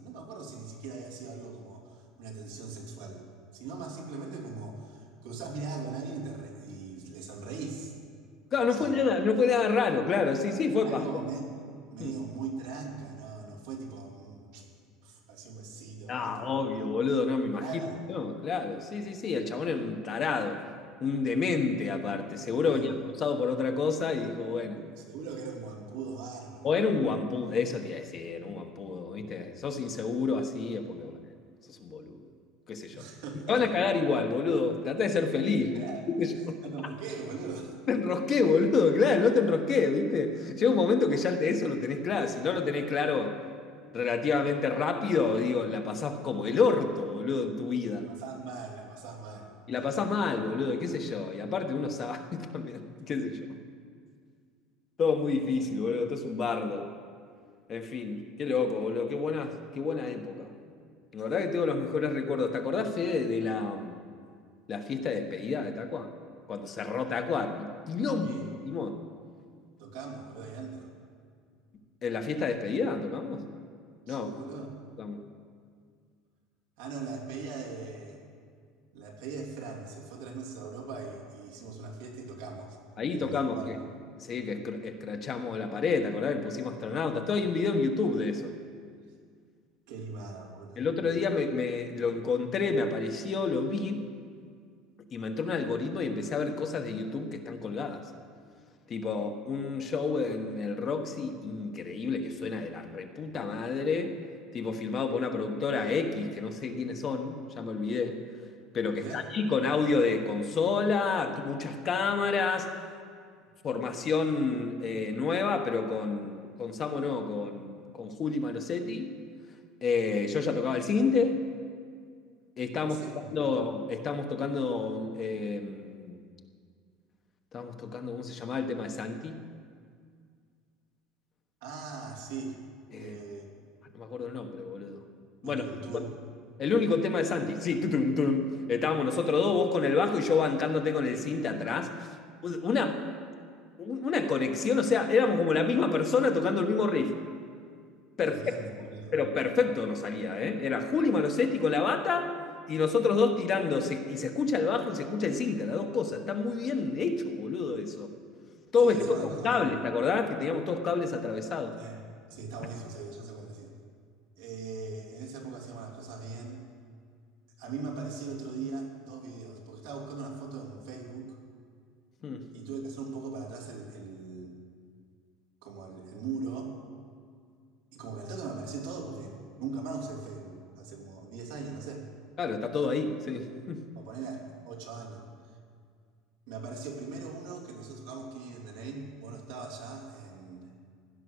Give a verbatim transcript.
No me acuerdo si ni siquiera había sido algo como una tensión sexual, sino más simplemente como cruzás mirada con alguien y, te re, y le sonreís. Claro, no fue nada, no fue nada raro, claro, sí, sí, fue bajo. Medio muy tranca, no, no fue tipo así un besito. Ah, obvio, boludo, no me imagino. No, claro, sí, sí, sí, el chabón era un tarado, un demente aparte, seguro venía acusado por otra cosa y dijo, bueno. Seguro que era un guampudo barro. O era un guampudo, de eso te iba a decir, era un guampudo, ¿viste? Sos inseguro así, es porque, bueno, sos un boludo, qué sé yo. Te van a cagar igual, boludo, tratá de ser feliz. No te enrosqué, boludo, claro, no te enrosqué, ¿viste? Llega un momento que ya eso lo tenés claro, si no lo tenés claro relativamente rápido, digo, la pasás como el orto, boludo, en tu vida. La pasás mal, la pasás mal. Y la pasás mal, boludo, qué sé yo, y aparte uno sabe también, qué sé yo. Todo muy difícil, boludo, todo es un bardo. En fin, qué loco, boludo, qué buena, qué buena época. La verdad que tengo los mejores recuerdos. ¿Te acordás, Fede, de la, la fiesta de despedida de Tacua? Cuando cerró Tacua. ¡Timón! Timón. Tocamos, boludo, antes. ¿En la fiesta de despedida tocamos? No, no. Tocamos. Ah, no, la despedida de... La despedida de Fran. Se fue tres meses a Europa y, y hicimos una fiesta y tocamos. Ahí tocamos, ¿qué? Sí, que escrachamos la pared, ¿te acordás? Pusimos astronautas. Todo hay un video en YouTube de eso. Qué limada, boludo. El otro día me, me lo encontré, me apareció, lo vi y me entró un algoritmo y empecé a ver cosas de YouTube que están colgadas. Tipo, un show en el Roxy increíble que suena de la reputa madre, tipo filmado por una productora X, que no sé quiénes son, ya me olvidé, pero que está aquí con audio de consola, muchas cámaras, formación eh, nueva, pero con, con Samo no, con, con Juli Malosetti. Eh, yo ya tocaba el sinte. Estábamos tocando, estábamos tocando, eh, estábamos tocando, ¿cómo se llamaba el tema de Santi? Ah, sí. Eh, no me acuerdo el nombre, boludo. Bueno, el único tema de Santi, sí. Tum, tum. Estábamos nosotros dos, vos con el bajo y yo bancándote con el sinte atrás. Una... Una conexión, o sea, éramos como la misma persona tocando el mismo riff. Perfecto, pero perfecto nos salía, ¿eh? Era Juli Malosetti con la bata y nosotros dos tirando. Y se escucha el bajo y se escucha el cinta, las dos cosas. Está muy bien hecho, boludo, eso. Todo vestido con cables, ¿te acordás? Que teníamos todos cables atravesados. Sí, está buenísimo, sí, yo sé cómo decir. Eh, en esa época hacíamos las cosas bien. A mí me apareció el otro día dos videos, porque estaba buscando una foto en Facebook. Hmm. Y tuve que hacer un poco para atrás el, el, como el, el muro y como que al toque me apareció todo porque nunca más usé Facebook, hace como diez años, no sé. Claro, está todo ahí, sí. O poner ocho años. Me apareció primero uno que nosotros tocamos Killing in the Name, vos no estabas ya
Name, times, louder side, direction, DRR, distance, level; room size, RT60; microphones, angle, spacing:
voice 1, 0.0-3.3 3.5-7.9 8.8-8.9 10.8-11.5 11.9-14.7 15.0-16.6 17.6-18.0 22.5-22.9 24.8-26.7 32.9-33.6 35.7-36.1 36.6-37.8 48.0-49.5 68.0-68.5 69.8-70.9 74.1-74.7 76.8-78.2 78.9-82.8 83.1-83.7 89.9-90.8 108.9-109.3 122.8-123.3 131.6-132.6 133.0-133.5 135.4-136.2 148.2-149.1 158.8-159.7 161.8-162.0 162.3-163.7 164.4-166.6 167.6-171.4 172.5-174.5 175.6-176.8 177.9-182.0 183.9-185.2 186.5-190.7, right 4 dB, 90° right, -1 dB, 3.2 m, -40 dB
voice 2, 8.5-11.1 12.0-12.1 16.1-17.8 18.1-20.6 21.0-24.8 26.6-31.2 31.7-32.3 32.7-33.0 33.5-36.5 37.9-43.4 43.9-48.1 49.7-53.5 55.0-56.9 57.7-60.5 61.1-64.0 64.7-66.1 66.5-69.0 72.0-73.4 74.1-74.3 75.0-75.2 83.0-83.8 84.2-88.5 90.8-94.1 95.1-98.0 98.9-104.1 104.5-108.2 108.7-112.7 113.6-119.2 119.8-121.4 122.6-123.0 123.3-126.2 127.5-129.4 132.9-133.2 133.9-135.0 135.4-135.6 135.9-136.1 136.6-141.9 142.4-143.0 143.8-147.2 148.2-148.4 149.1-152.3 152.7-158.1 158.7-161.7 172.2-172.4 182.4-183.8, left 4 dB, 30° left, 5 dB, 1.2 m, -29 dB
16.5 x 10.5 x 6.4 m, 2.1 s
cardioid pair, 150°, 0 cm